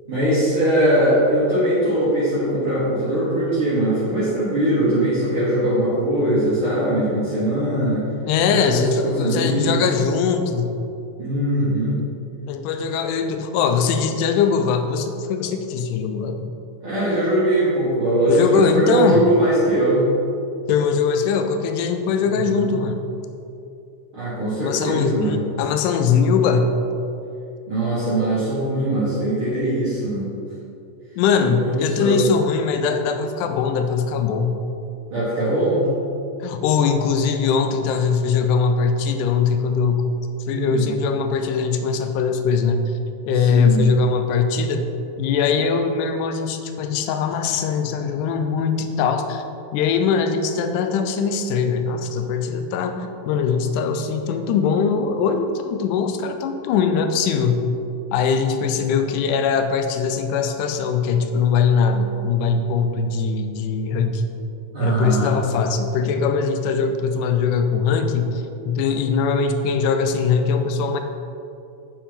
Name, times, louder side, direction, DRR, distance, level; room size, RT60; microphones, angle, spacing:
voice 1, 0.1-8.0 8.5-9.9 11.1-12.0 16.8-20.1 22.3-22.8 24.1-25.4 27.7-30.3 31.4-32.2 35.1-35.9 40.5-40.9 43.3-43.9 64.7-65.4, right 1 dB, 50° right, -11 dB, 1.9 m, -21 dB
voice 2, 8.2-10.7 12.5-16.5 18.3-19.2 20.7-23.0 24.6-26.8 31.2-34.5 36.4-40.1 40.5-42.8 43.3-44.9 45.2-49.4 49.7-57.7 58.1-64.2 64.8-71.0, left 5 dB, 80° left, 7 dB, 2.1 m, -21 dB
7.2 x 7.1 x 3.6 m, 2.6 s
omnidirectional pair, 3.7 m